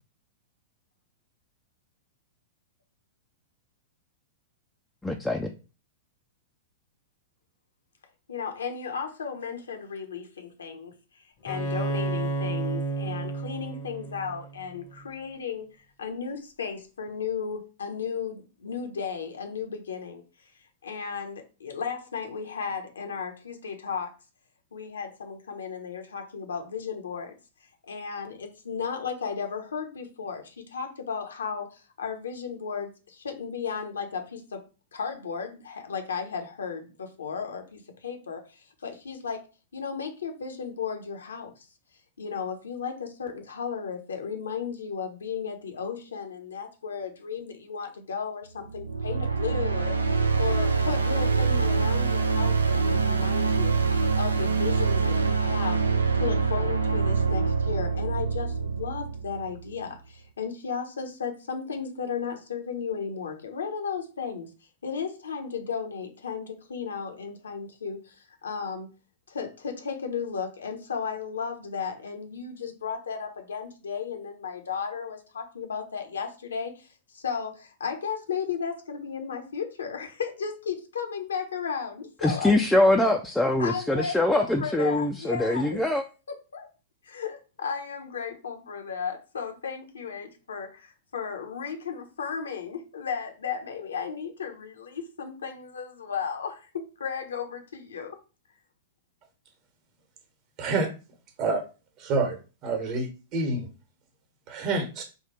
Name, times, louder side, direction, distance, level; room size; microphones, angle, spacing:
voice 1, 5.0-5.5 82.2-86.0, left 1 dB, 5° left, 0.4 m, -23 dB
voice 2, 8.3-15.7 16.0-20.2 20.8-24.1 24.7-27.3 27.8-34.6 34.9-39.4 39.7-41.5 42.2-64.5 64.8-68.9 69.3-76.9 77.1-82.7 83.6-85.8 86.3-86.7 87.0-98.2, left 6 dB, 75° left, 0.8 m, -34 dB
Bowed string instrument, 11.5-15.1, right 3 dB, 40° left, 0.8 m, -31 dB
sound 1, 48.7-59.7, right 5 dB, 80° right, 0.5 m, -25 dB
voice 3, 102.0-102.4 102.6-103.7 104.5-105.0, right 3 dB, 40° right, 1.2 m, -27 dB
3.6 x 2.4 x 4.2 m
figure-of-eight pair, 100°, 0 cm